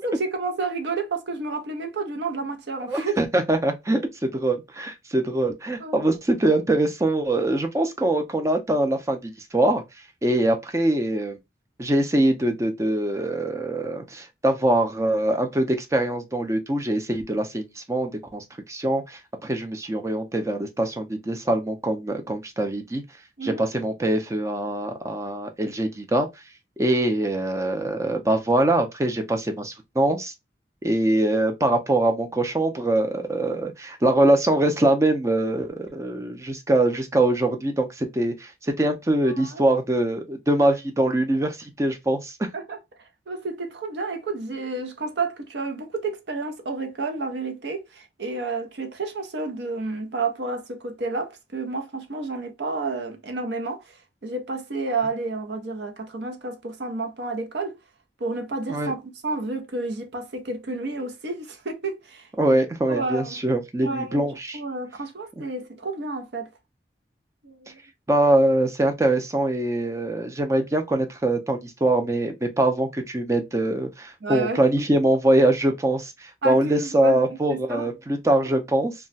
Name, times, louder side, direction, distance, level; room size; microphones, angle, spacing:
voice 1, 0.0-3.2 5.8-6.1 23.4-23.6 39.2-39.6 42.5-42.8 43.3-53.9 54.2-57.7 58.2-63.4 63.8-64.2 64.5-66.5 67.4-67.8 74.2-74.6 76.4-77.8, right 3 dB, 75° right, 0.7 m, -30 dB
voice 2, 2.9-9.8 10.2-11.4 11.8-23.0 23.4-26.3 26.8-30.3 30.8-42.5 58.7-58.9 62.4-64.6 68.1-78.9, right 1 dB, 15° right, 0.4 m, -23 dB
2.3 x 2.1 x 3.9 m
head